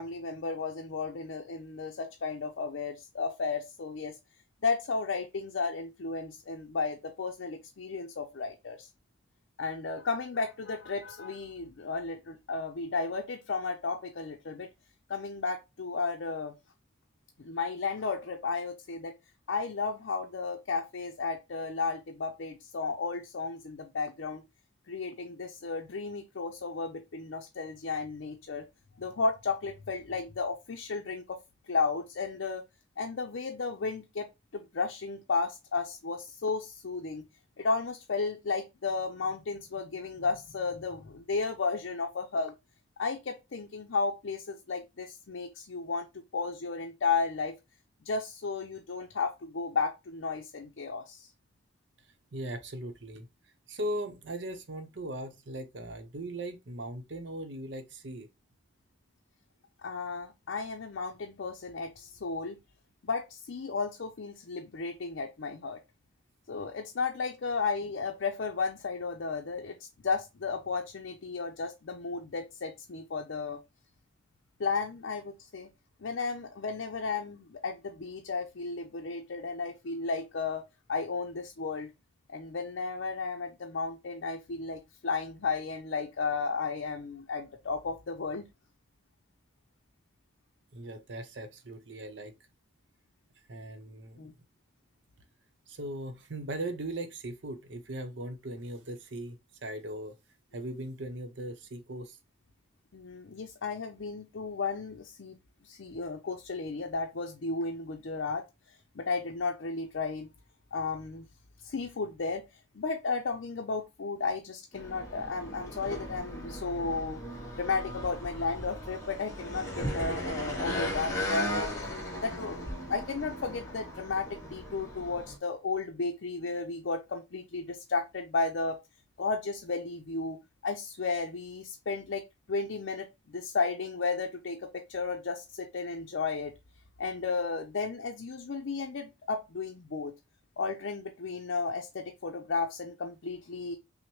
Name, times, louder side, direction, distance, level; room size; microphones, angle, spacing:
voice 1, 0.0-4.2 4.6-8.9 9.6-14.7 15.1-16.5 17.4-19.1 19.5-24.4 24.9-28.7 29.0-31.4 31.7-32.6 33.0-34.3 34.5-37.2 37.6-42.5 43.0-47.6 48.0-51.3 59.8-62.6 63.0-65.8 66.5-73.6 74.6-75.7 76.0-80.6 80.9-81.9 82.3-88.4 94.2-94.3 102.9-105.3 105.6-108.4 108.9-110.3 110.7-111.3 111.6-112.4 112.7-117.2 117.6-121.7 122.2-128.8 129.2-132.2 132.5-136.5 137.0-140.1 140.6-143.8, left 4 dB, 70° left, 0.5 m, -33 dB
voice 2, 52.3-53.3 53.7-58.3 90.7-92.3 93.5-94.3 95.7-100.1 100.5-102.2, right 1 dB, 65° right, 0.7 m, -39 dB
sound 1, 114.7-125.4, left 1 dB, 15° left, 0.9 m, -37 dB
6.0 x 2.1 x 3.0 m
head